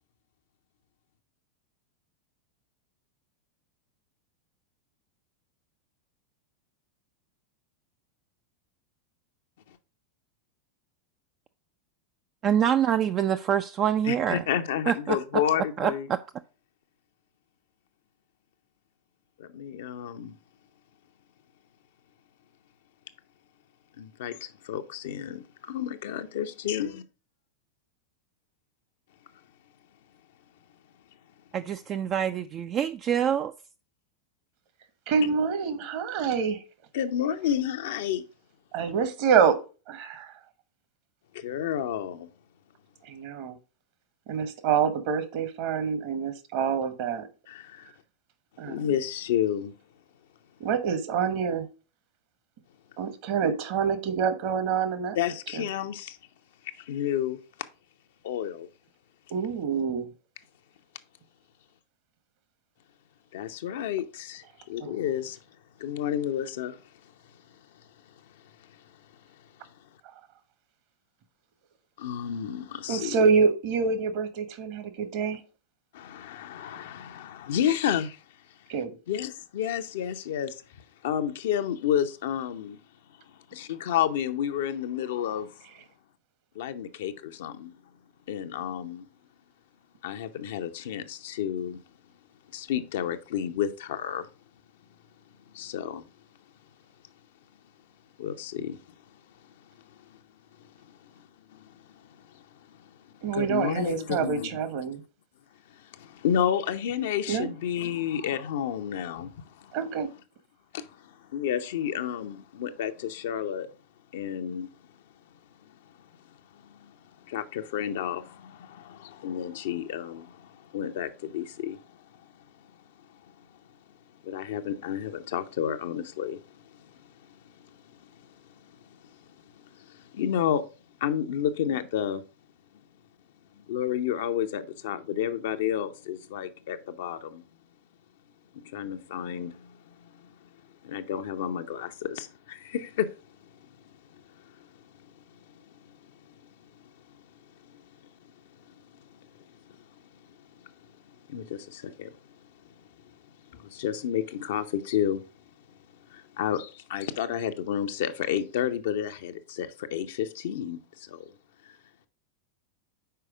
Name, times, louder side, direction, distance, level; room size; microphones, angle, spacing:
voice 1, 12.4-14.4 14.9-15.2 15.8-16.2 31.5-33.5, right 9 dB, 30° right, 0.3 m, -25 dB
voice 2, 14.0-16.1 19.4-20.3 24.0-27.0 36.9-38.2 41.3-42.3 47.5-47.9 48.6-49.7 55.1-56.2 56.7-57.4 58.2-58.7 63.3-65.4 65.8-66.8 68.7-68.8 72.0-73.2 75.9-78.2 79.1-80.6 81.0-82.8 83.5-85.5 86.5-87.7 88.3-89.0 90.0-91.8 92.5-94.3 95.5-96.1 98.2-98.8 100.0-100.2 100.6-101.1 101.5-101.8 102.2-102.4 102.8-102.9 103.3-104.6 105.8-109.7 110.7-113.7 114.1-114.7 116.5-121.8 124.2-126.9 127.3-128.2 128.6-129.0 129.6-130.6 131.0-132.2 133.5-137.4 138.6-140.5 140.8-143.1 143.4-144.7 145.0-145.2 145.5-146.3 146.6-147.2 147.7-148.1 148.9-149.3 149.8-149.9 150.1-150.2 150.6-150.7 151.3-152.2 152.6-152.8 153.5-155.2 156.1-161.2 161.6-161.8, left 9 dB, 55° left, 0.6 m, -31 dB
voice 3, 35.1-36.6 38.7-39.6 39.9-40.3 43.1-43.6 44.3-47.3 48.6-48.9 50.6-51.7 53.0-55.2 55.5-55.6 59.3-60.1 64.8-65.0 72.9-75.4 78.7-78.9 103.2-105.0 107.3-107.5 109.7-110.1, right 6 dB, 45° right, 1.1 m, -26 dB
5.7 x 4.7 x 4.8 m
figure-of-eight pair, 90°, 0 cm